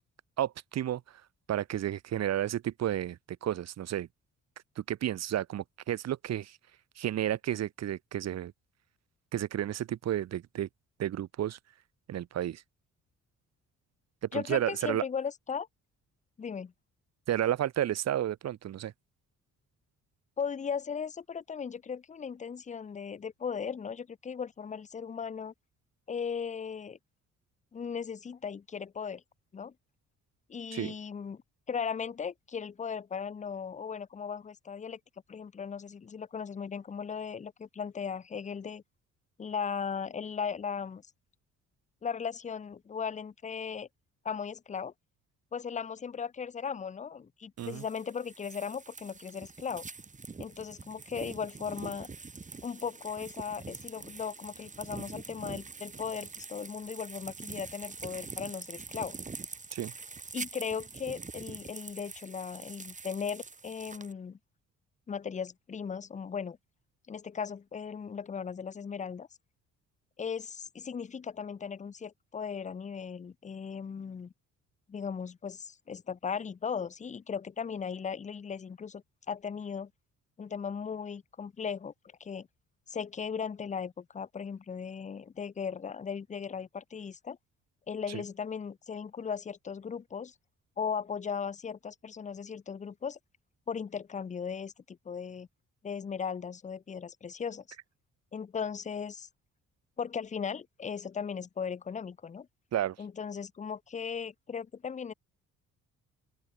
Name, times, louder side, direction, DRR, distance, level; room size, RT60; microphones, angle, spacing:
voice 1, 0.4-1.0 1.5-4.1 4.8-6.6 7.0-8.5 9.3-10.7 11.0-11.6 12.1-12.6 14.3-15.0 17.3-18.9 30.7-30.9 47.6-47.8 59.7-59.9 88.1-88.2 102.7-103.0, right 11 dB, 60° right, 1.1 m, -32 dB
voice 2, 14.3-15.7 16.4-16.7 20.4-25.5 26.1-27.0 27.7-29.2 29.5-29.7 30.5-31.4 31.7-35.0 35.3-38.8 39.4-41.0 42.0-43.9 44.2-44.9 45.5-49.8 50.4-52.1 52.6-59.2 60.3-64.4 65.1-66.6 67.1-69.3 70.2-74.3 74.9-79.9 80.4-81.9 82.2-82.5 82.9-87.4 87.9-90.3 90.8-93.2 93.7-95.5 95.8-97.6 98.3-99.3 100.0-102.5 103.0-105.1, left 6 dB, 25° left, 0.6 m, -37 dB
sound 1, 47.6-64.1, right 4 dB, 25° right, 2.1 m, -45 dB
open air
cardioid pair, 90°, 30 cm